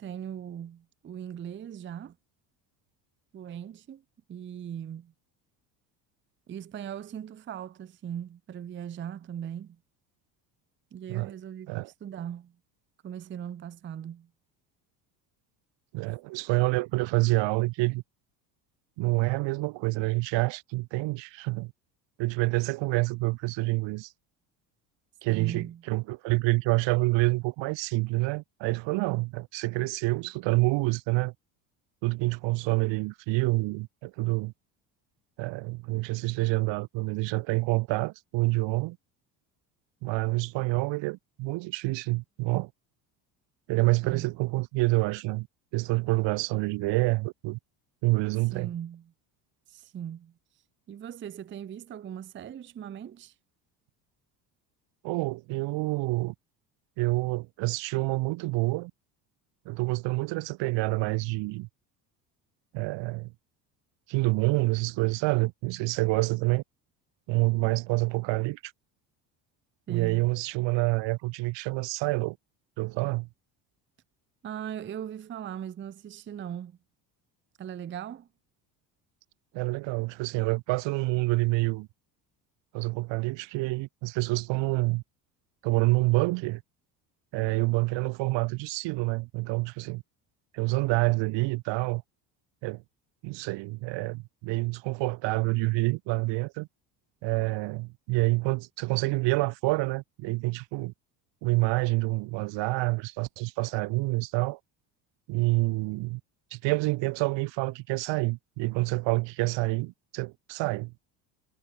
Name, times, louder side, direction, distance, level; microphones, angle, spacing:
voice 1, 0.0-2.2 3.3-4.0 4.3-5.1 6.5-9.8 10.9-12.5 13.0-14.3 25.3-25.8 44.0-44.3 48.5-49.1 49.7-50.3 50.9-53.3 69.9-70.2 74.4-76.8 77.6-78.3, right 9 dB, 25° right, 0.6 m, -39 dB
voice 2, 15.9-18.0 19.0-21.7 22.2-24.1 25.2-31.3 32.0-34.5 35.4-39.0 40.0-42.7 43.7-45.5 45.7-47.6 48.0-48.7 55.0-56.3 57.0-58.9 59.7-61.7 62.7-63.3 64.1-66.6 67.3-68.7 69.9-72.4 72.8-73.3 79.5-81.9 82.7-85.0 85.6-86.6 87.3-90.0 90.5-92.0 92.6-92.8 93.2-96.7 97.2-100.9 101.4-104.6 105.3-106.2 106.5-111.1, right 22 dB, 60° right, 0.9 m, -27 dB
hypercardioid pair, 70°, 48 cm